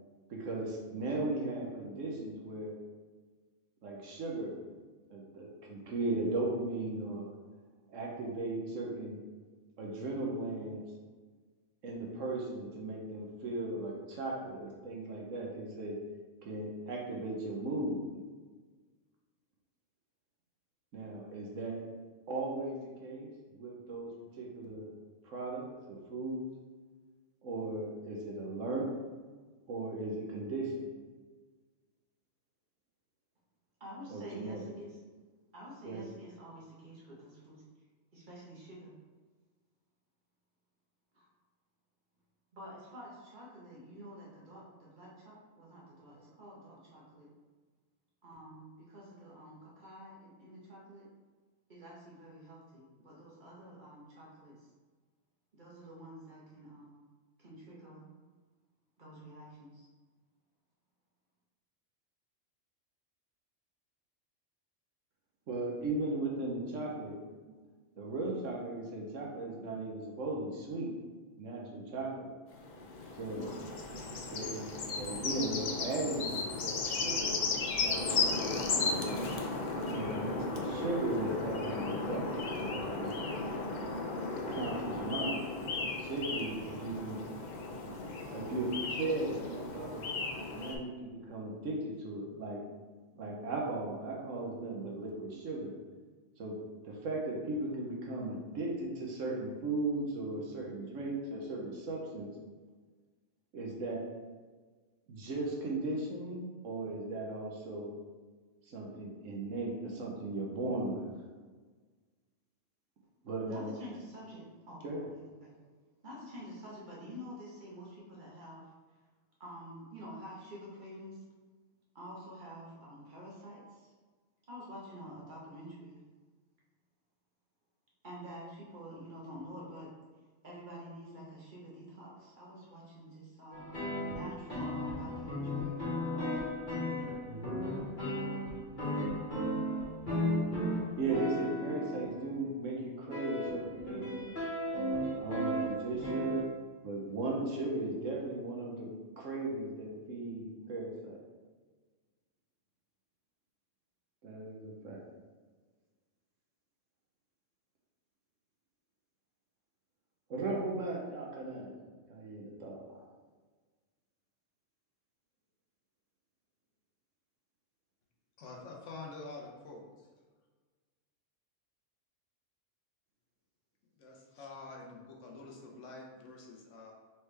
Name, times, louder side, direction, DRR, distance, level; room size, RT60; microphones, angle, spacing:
voice 1, 0.3-2.8 3.8-4.6 5.1-7.3 7.9-9.2 9.8-10.9 11.8-16.0 16.4-18.0 20.9-21.8 22.3-24.1 24.4-24.9 25.2-26.5 27.4-28.9 29.7-30.7 34.1-34.7 35.9-36.0 65.5-67.2 67.4-67.6 68.0-70.9 71.4-72.3 73.2-73.5 74.3-77.4 77.8-79.2 79.9-82.3 82.6-83.2 84.5-85.5 86.0-87.3 87.8-88.0 88.3-90.1 90.5-92.6 93.1-95.7 96.4-96.5 96.8-102.3 103.5-104.1 105.1-107.9 108.7-111.1 113.2-113.7 114.8-115.1 137.2-137.6 141.0-144.2 144.7-146.4 146.8-148.9 149.2-151.2 154.2-155.0 160.3-163.0, right 2 dB, 85° right, -2 dB, 1.2 m, -37 dB
voice 2, 33.8-35.0 35.5-37.6 38.1-38.9 41.1-41.3 42.5-47.3 48.2-51.1 51.7-54.7 55.5-57.0 57.4-58.1 59.0-59.9 73.3-73.7 113.4-114.8 115.2-115.5 116.0-118.6 119.4-121.3 121.9-123.9 124.5-126.0 128.0-129.9 130.4-136.5, equal, 40° right, -5 dB, 1.1 m, -48 dB
sound 1, 72.5-90.8, left 3 dB, 55° left, 0.5 m, -35 dB
sound 2, 133.5-142.3 143.1-146.4, equal, 40° left, 1.7 m, -35 dB
voice 3, 168.4-170.1 174.0-176.9, left 3 dB, 75° left, -1 dB, 1.1 m, -47 dB
4.3 x 3.3 x 3.3 m, 1.4 s
omnidirectional pair, 1.3 m